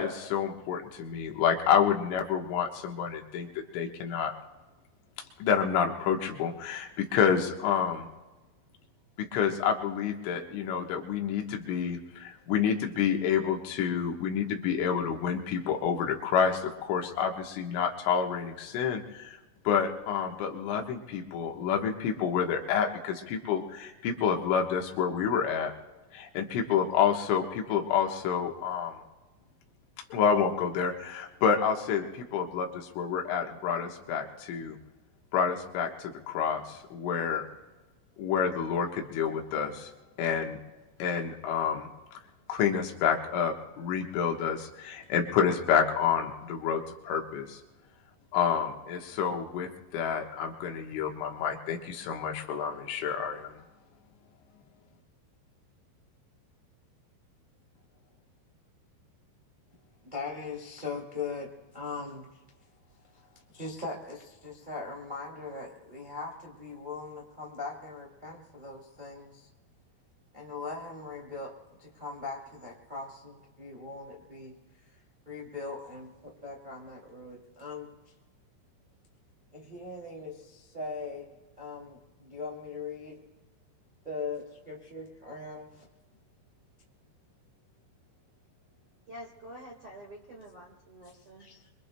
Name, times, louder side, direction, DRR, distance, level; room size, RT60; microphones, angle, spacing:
voice 1, 0.0-4.3 5.4-8.1 9.2-19.4 19.7-25.7 26.1-29.0 30.1-34.8 35.3-37.4 38.2-39.9 40.2-40.6 41.0-41.9 42.5-47.6 48.3-53.5, left 7 dB, 85° left, 2 dB, 3.8 m, -29 dB
voice 2, 60.0-62.4 63.1-69.5 70.3-71.5 71.8-74.6 75.2-77.9 79.5-83.2 84.0-85.8 91.4-91.7, left 4 dB, 35° right, -2 dB, 0.7 m, -40 dB
voice 3, 89.1-91.4, equal, 60° right, 0 dB, 1.4 m, -47 dB
26.0 x 24.0 x 2.2 m, 1.2 s
omnidirectional pair, 5.4 m